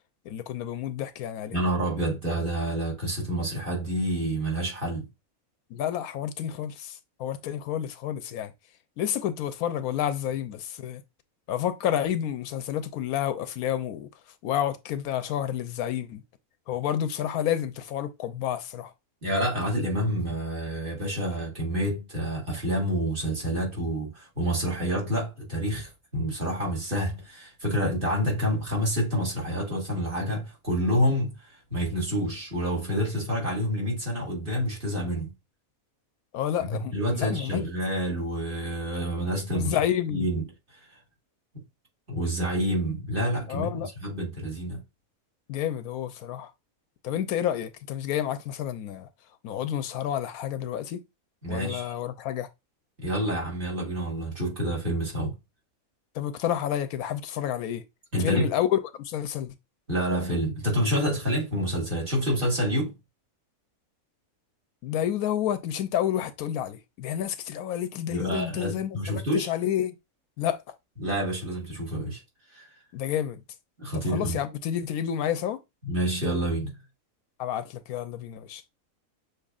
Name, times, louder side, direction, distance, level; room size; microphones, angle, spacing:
voice 1, 0.3-1.6 5.7-8.5 9.0-11.0 11.5-14.1 14.4-16.2 16.7-18.9 36.3-37.7 39.5-40.2 43.5-43.9 45.5-46.5 47.0-49.1 49.4-51.0 51.5-52.5 56.1-57.8 58.2-59.5 64.8-69.9 70.4-70.7 72.9-73.4 73.9-75.6 77.4-78.6, left 10 dB, 85° left, 1.1 m, -30 dB
voice 2, 1.5-5.1 19.2-31.3 31.7-35.3 36.7-39.8 40.1-40.5 42.1-44.8 51.4-51.9 53.0-55.3 58.1-58.5 59.9-62.9 68.1-69.5 71.0-72.2 72.5-72.7 73.8-74.4 75.8-76.7, equal, 40° right, 2.1 m, -28 dB
6.6 x 3.1 x 2.4 m
omnidirectional pair, 1.5 m